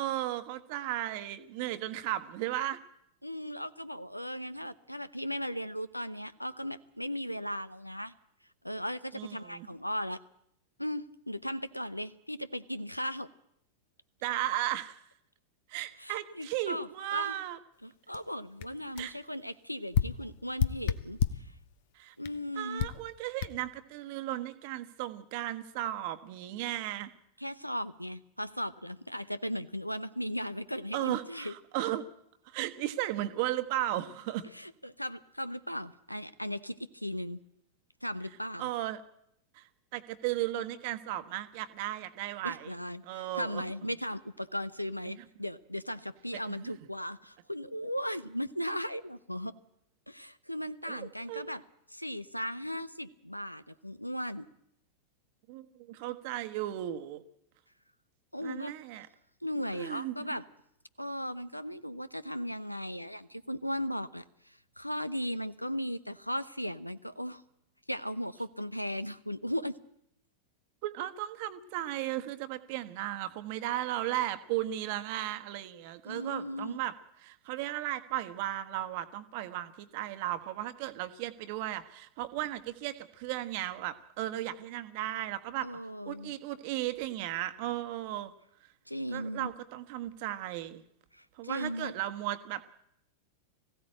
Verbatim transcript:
เออเข้าใจเหนื่อยจนขำใช่ปะอืมอ้อก็บอกว่าเอองั้นถ้าแบบถ้าแบบพี่ไม่มาเรียนรู้ตอนเนี้ยอ้อก็แบบไม่มีเวลาแล้วนะเอออ้อก็จะอืไปทำงานของมอ้อแล้วอืมหนูทำไปก่อนเลยพี่จะไปกินข้าวจ้าแอคทีฟบอกมาก อ้อบอกว่านางไม่ใช่คนแอคทีฟอย่างที่คุณอ้วนเห็นอืม อ่าอ้วนก็เห็นนางกระตือรือร้นในการส่งการสอบอย่างงี้ไงแค่สอบไงพอสอบแล้วอาจจะเป็นเหมือนคุณอ้วนบ้างมีงานไว้ก่อนเออเนี่ยเออนิสัยเหมือนอ้วนหรือเปล่าทำทำหรือเปล่าอันอันนี้คิดอีกทีหนึ่งทำหรือเปล่าเออแต่กระตือรือร้นในการสอบมากอยากได้อยากได้ไว้อยากได้เออทำไหมไม่ทำอุปกรณ์ซื้อไหมเดี๋ยวเดี๋ยวสั่งช้อปปี้เอามาถูกกว่าคุณอ้วนมันได้เหรอคือมันต่างกันก็แบบสี่ซาห้าสิบบาทอะคุณอ้วนเข้าใจอยู่โอ้นั่นแหแบบละเหนื่อยเนาะก็แบบเออมันก็ไม่รู้ว่าจะทำยังไงอะอย่างที่คุณอ้วนบอกแหละข้อดีมันก็มีแต่ข้อเสียมันก็โอ้อยากเอาหัวโขกกำแพงค่ะคุณอ้วนคุณอ้อต้องทำใจอะคือจะไปเปลี่ยนนางอะคงไม่ได้แล้วแหละปูนนี้แล้วไงอะไรอย่างเงี้ยก็ก็ต้องแบบเขาเรียกอะไรปล่อยวางเราอะต้องปล่อยวางที่ใจเราเพราะว่าถ้าเกิดเราเครียดไปด้วยอะเพราะอ้วนอะก็เครียดกับเพื่อนเนี่ยแบบเออเราอยากให้นางได้เราก็แบบเออุดอีดอุดอีดอย่างเงี้ยเออจริงก็เราก็ต้องทำใจเพราะว่าถ้าจริง เกิดเรามัวแบบ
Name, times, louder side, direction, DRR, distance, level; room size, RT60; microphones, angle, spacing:
voice 1, 0.0-2.8 9.1-9.7 14.2-15.0 15.7-17.6 19.0-19.1 21.9-22.1 22.6-27.1 30.9-32.0 32.4-34.5 38.6-39.0 39.5-42.7 43.0-43.6 46.5-46.8 50.9-51.5 55.5-57.2 58.4-59.1 59.7-60.4 70.8-76.9 77.2-85.7 86.1-88.3 89.1-90.8 91.4-92.6, right 14 dB, 50° right, 9 dB, 1.3 m, -35 dB
voice 2, 3.2-8.1 8.6-10.2 10.8-13.3 16.0-17.4 17.8-21.4 22.2-22.9 27.4-31.5 34.5-37.4 38.0-38.7 42.4-49.5 50.1-51.6 51.9-54.5 58.3-58.7 59.4-60.5 61.0-67.4 67.9-69.7 76.1-76.8 85.6-86.4 88.9-89.5 91.1-91.9, equal, 90° left, 16 dB, 0.7 m, -37 dB
sound 1, 18.1-18.2 18.6-18.7 19.0-19.1 19.9-21.5 22.2-22.4 22.8-23.0 23.4-23.5, left 9 dB, 55° left, 0.9 m, -30 dB
20.5 x 16.0 x 8.9 m, 0.76 s
figure-of-eight pair, 90°, 0 cm